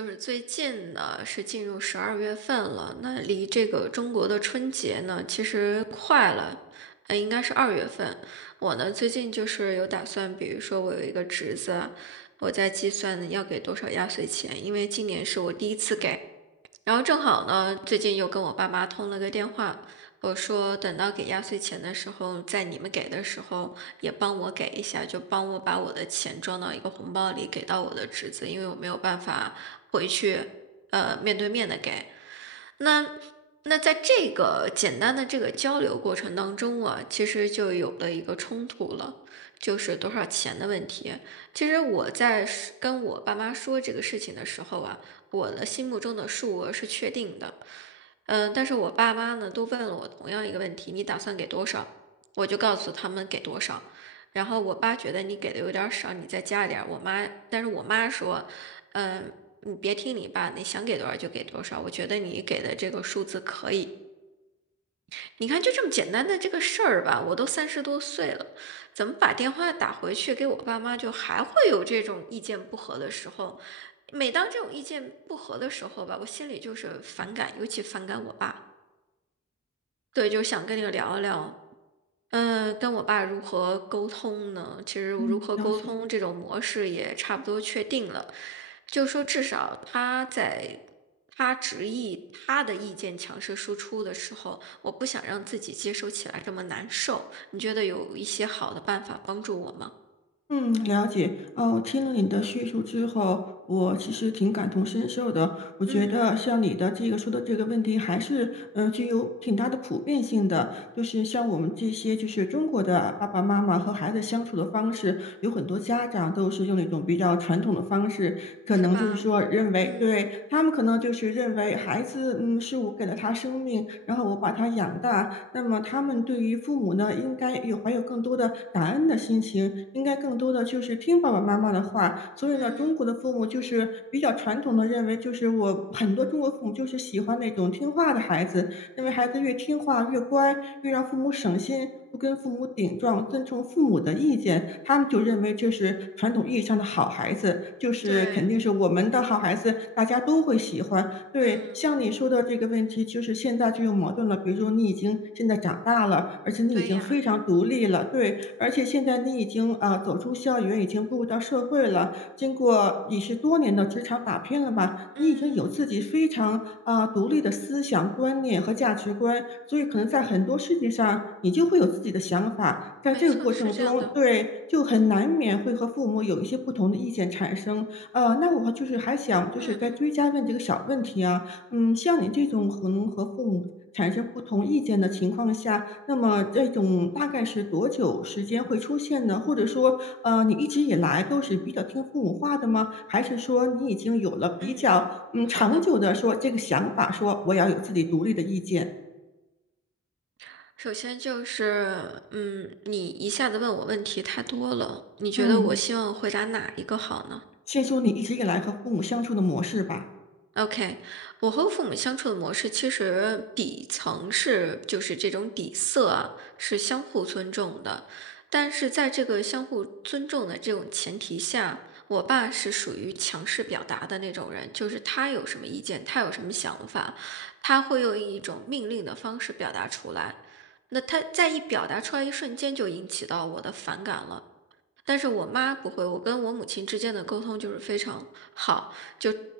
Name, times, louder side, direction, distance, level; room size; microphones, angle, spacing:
voice 1, 0.0-16.2 16.9-30.5 30.9-33.3 33.6-51.8 52.4-59.3 59.6-63.8 65.1-78.5 80.2-81.5 82.3-90.8 91.4-99.9 105.9-106.3 118.8-119.2 119.8-120.3 132.5-132.9 139.0-139.4 148.0-148.5 151.4-151.8 156.7-157.2 165.2-165.7 173.1-174.1 179.6-180.0 194.6-195.1 195.5-195.8 200.4-207.4 210.6-234.4 235.1-239.3, right 7 dB, 60° right, 0.3 m, -29 dB
voice 2, 85.2-85.7 100.5-101.3 101.6-103.4 103.7-141.9 142.2-172.7 173.0-183.6 183.9-195.0 195.3-198.9 205.4-205.7 207.7-210.0, left 3 dB, 35° left, 0.5 m, -25 dB
11.0 x 5.8 x 3.1 m
head